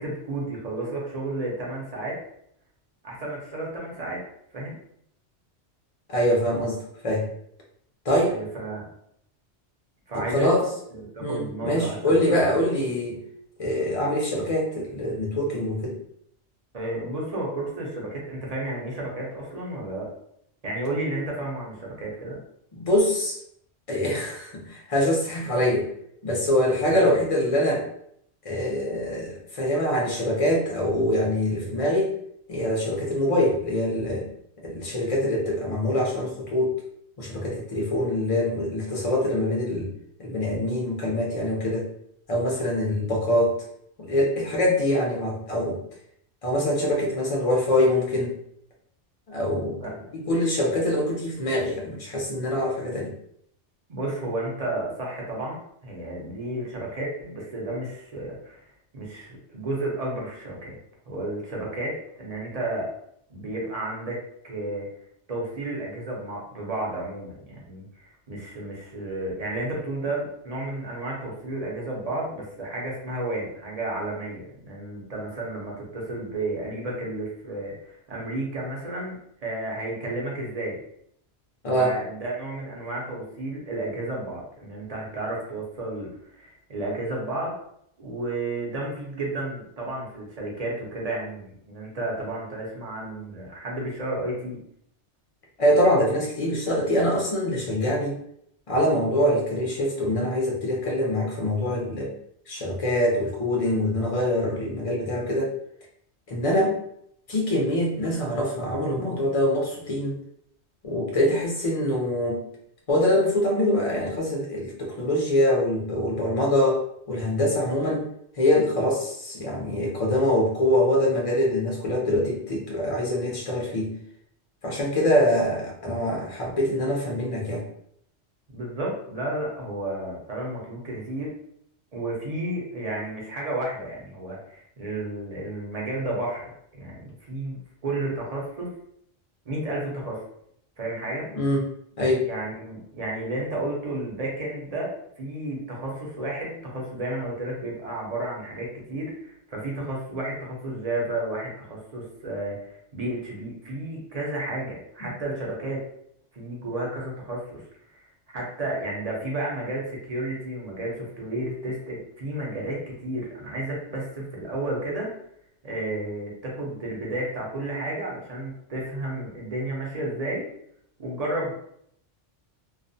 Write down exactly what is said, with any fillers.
هيد كود يخلص لك شغل تمن ساعات احسن ما تشتغل تمن ساعات، فاهم؟ ايوه فاهم قصدك، فاهم. طيب. ف طب فعايزك خلاص. تاخد مم. نظرة ماشي، قول لي بقى، قول اساسا. لي آه، اعمل ايه في شبكات النتوركينج وكده. طيب بص، هو كورس الشبكات انت فاهم يعني ايه شبكات اصلا ولا لا؟ يعني قولي اللي انت فاهمه عن الشبكات كده. بص انا مش عايز تضحك عليا، بس هو الحاجه لا. الوحيده اللي انا آه، فاهمها عن الشبكات او يعني اللي في دماغي هي شبكات الموبايل، اللي هي ال- الشركات اللي بتبقى معموله عشان الخطوط، وشبكات التليفون اللي هي الاتصالات اللي ما بين ال- البني ادمين، مكالمات يعني وكده، او مثلا الباقات، الحاجات دي يعني مع- او او مثلا شبكه مثلا واي فاي ممكن، او دي كل الشبكات اللي ممكن تيجي في دماغي، يعني مش حاسس ان انا اعرف حاجه تانية. بص هو انت صح طبعا، هي دي الشبكات، بس ده مش مش الجزء الاكبر في الشبكات. هو الشبكات ان انت بيبقى عندك آه، توصيل الاجهزه بمع- ببعض عموما يعني. مش مش آه، يعني اللي انت بتقول ده نوع من انواع توصيل الاجهزه ببعض، بس حاجه اسمها وان، حاجه عالميه. ان انت مثلا لما تتصل بقريبك اللي في امريكا مثلا آه، هيكلمك ازاي. اه. فده نوع من انواع توصيل الاجهزه ببعض، ان انت هتعرف توصل الاجهزه ببعض. وده مفيد جدا طبعا في الشركات وكده، يعني ان انت طبعا تسمع عن حد بيشتغل اي تي. ايوه طبعا، ده في ناس كتير بتشتغل دي، انا اصلا اللي شجعني على موضوع الكارير شيفت، وان انا عايز ابتدي اتكلم معاك في موضوع ال- الشبكات والكودينج، وان انا اغير المجال بتاعي كده، ان انا في كمية ناس اعرفها عملوا الموضوع ده ومبسوطين، وابتديت احس انه هو ده اللي المفروض اعمله بقى، يعني خلاص التكنولوجيا والب- والبرمجة والهندسة عموما هي اللي خلاص يعني قادمة وبقوة، هو ده المجال اللي الناس كلها دلوقتي بت- بتبقى عايزة ان هي تشتغل فيه. فعشان كده انا حبيت ان انا افهم منك يعني. بالظبط. لا لا، هو فعلا مطلوب كتير. وفي يعني مش حاجة واحدة، يعني هو ال- المجال ده بحر، يعني في في كل تخصص مئة ألف تخصص، فاهم حاجة؟ امم. ايوه. يعني يعني اللي انت قلته الباك اند ده في تخصص واحد، تخصص زي ما انا قلت لك بيبقى عبارة عن حاجات كتير. ففي تخصص واحد، تخصص جافا، واحد تخصص بي اتش بي، في كذا حاجة. حتى الشبكات في جواها كذا تخصص. حتى يعني ده في بقى مجال سيكيورتي ومجال سوفت وير تيست، في مجالات كتير. انا عايزك بس في الاول كده آه، تاخد البداية بتاع كل حاجة علشان تفهم الدنيا ماشية ازاي وتجرب.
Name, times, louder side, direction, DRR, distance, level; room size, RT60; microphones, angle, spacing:
voice 1, 0.0-2.2 3.0-4.2 4.5-4.8 8.3-8.8 10.1-10.5 10.9-12.4 16.7-20.1 20.6-22.4 26.9-27.1 49.8-50.1 53.9-58.7 58.9-60.8 61.1-62.9 63.3-64.9 65.3-67.8 68.3-80.8 81.7-87.5 88.0-94.6 128.5-131.3 131.9-138.7 139.5-140.2 140.8-141.3 142.3-155.8 156.3-157.6 157.9-158.0 158.3-165.1 165.6-170.4 171.0-171.6, right 1 dB, 40° right, -3 dB, 0.7 m, -32 dB
voice 2, 6.1-6.8 7.0-7.3 8.0-8.4 10.1-10.6 11.2-13.2 13.6-15.9 22.7-23.4 23.9-25.8 26.2-27.8 28.4-32.1 32.5-34.2 34.6-36.7 37.2-39.9 40.2-41.8 42.3-43.5 44.0-45.8 46.4-48.3 49.3-49.9 50.2-53.1 81.6-81.9 95.6-98.2 98.7-102.1 102.5-105.5 106.3-106.7 107.3-110.2 110.8-112.4 112.9-116.8 117.1-118.0 118.4-123.9 124.6-127.6 141.3-141.6 142.0-142.2 155.0-155.1, left 1 dB, 40° left, -2 dB, 0.6 m, -24 dB
2.4 x 2.1 x 2.6 m, 0.71 s
omnidirectional pair, 1.2 m